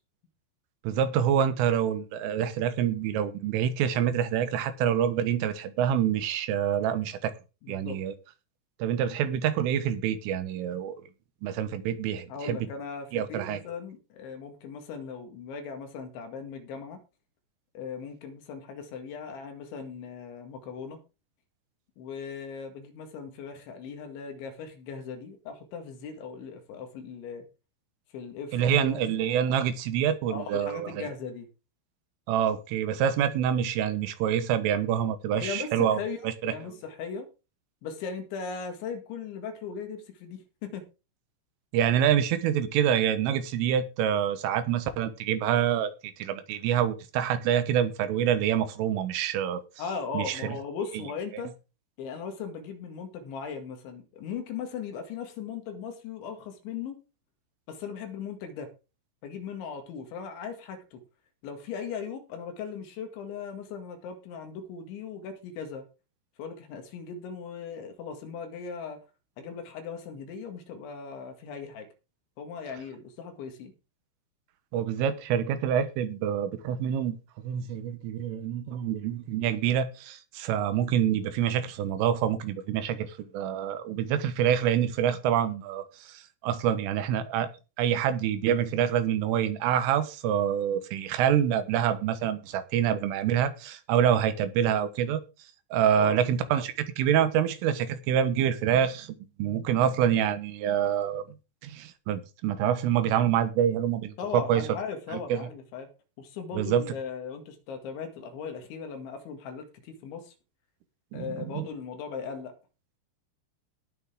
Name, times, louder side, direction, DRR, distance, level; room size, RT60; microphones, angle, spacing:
voice 1, 0.9-7.3 7.7-8.1 8.8-11.0 11.4-12.6 13.1-13.6 28.5-31.0 32.3-36.5 41.7-45.9 46.2-49.6 50.1-50.4 74.7-77.2 77.4-83.1 83.3-87.5 87.8-95.2 95.7-101.2 101.6-104.7 105.1-105.5 106.6-106.9 111.1-111.7, right 9 dB, 85° right, 10 dB, 3.8 m, -26 dB
voice 2, 7.6-8.0 12.3-17.0 17.7-21.0 22.0-27.4 28.1-29.2 30.3-31.5 35.3-37.3 37.8-40.9 49.8-51.5 52.0-57.0 57.7-58.7 59.2-61.0 61.4-65.8 66.4-69.0 69.4-71.9 72.4-73.7 95.8-96.4 104.2-105.9 106.2-110.3 111.1-112.5, left 6 dB, 70° left, 5 dB, 4.2 m, -38 dB
19.0 x 6.6 x 3.8 m, 0.30 s
omnidirectional pair, 5.7 m